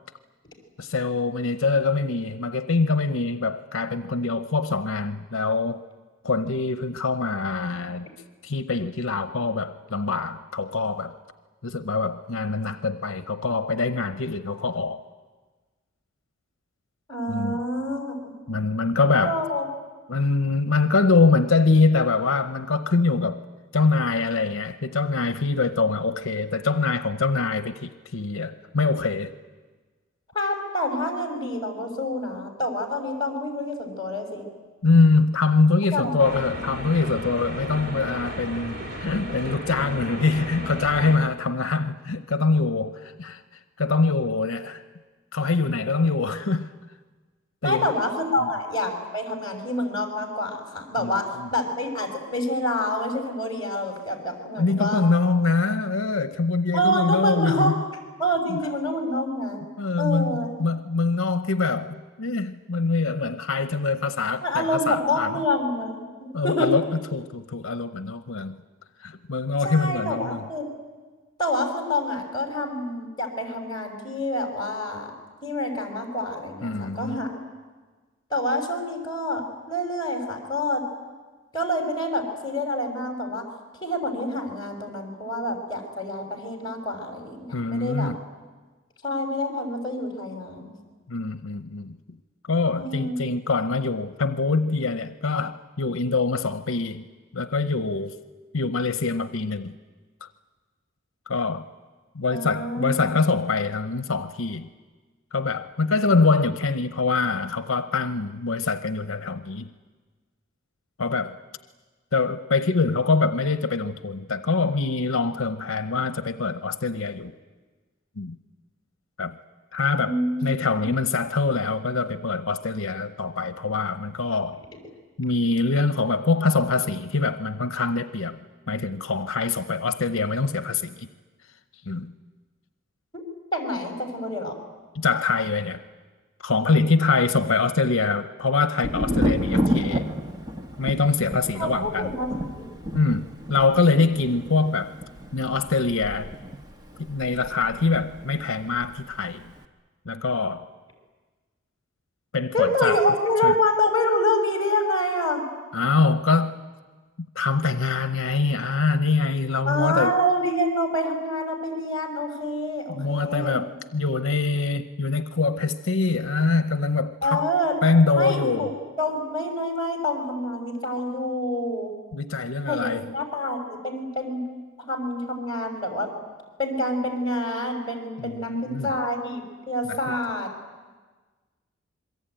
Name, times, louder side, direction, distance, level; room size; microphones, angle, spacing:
voice 1, 0.8-5.8 6.2-8.1 8.4-11.1 11.6-15.0 17.3-17.6 18.5-19.4 20.1-23.4 23.7-29.3 34.8-43.4 43.8-44.8 45.3-46.7 47.6-47.9 48.4-48.5 51.0-51.5 54.6-57.7 58.5-58.6 59.8-65.4 66.3-68.6 69.0-70.4 76.6-77.3 87.5-88.2 91.1-92.0 92.5-97.1 97.3-98.2 98.5-99.7 100.2-100.3 101.3-101.7 102.1-104.7 105.3-109.7 111.0-111.4 112.1-117.3 118.2-118.4 119.2-119.4 119.7-124.6 125.2-128.4 128.7-131.1 131.9-132.1 134.9-135.8 136.4-140.1 140.8-142.1 142.9-144.9 145.3-146.3 147.0-149.5 150.1-150.7 152.3-153.0 153.4-153.5 155.7-156.6 157.2-160.1 162.9-167.5 167.8-168.7 172.1-173.1 178.2-178.9 179.8-180.0, left 4 dB, 80° left, 0.8 m, -24 dB
voice 2, 17.1-18.3 19.2-19.7 30.3-34.5 35.9-36.3 47.6-55.0 56.7-57.7 58.2-59.6 60.0-60.5 64.4-66.7 69.6-70.7 71.4-75.1 75.4-77.4 78.3-80.8 81.5-83.4 83.8-88.1 89.0-90.7 92.8-93.2 102.3-102.9 120.0-120.5 120.8-121.0 133.1-133.2 133.5-134.6 141.6-142.7 152.5-155.4 159.7-163.6 167.2-167.8 168.1-171.9 172.7-174.5 174.9-176.1 176.6-180.5, left 1 dB, 20° left, 5.3 m, -27 dB
Airport Baggage Conveyor with Background Voices, 36.2-41.2, equal, 50° right, 4.2 m, -34 dB
Thunder, 138.8-148.5 148.7-149.5, equal, 20° right, 1.4 m, -30 dB
26.5 x 22.5 x 9.1 m
head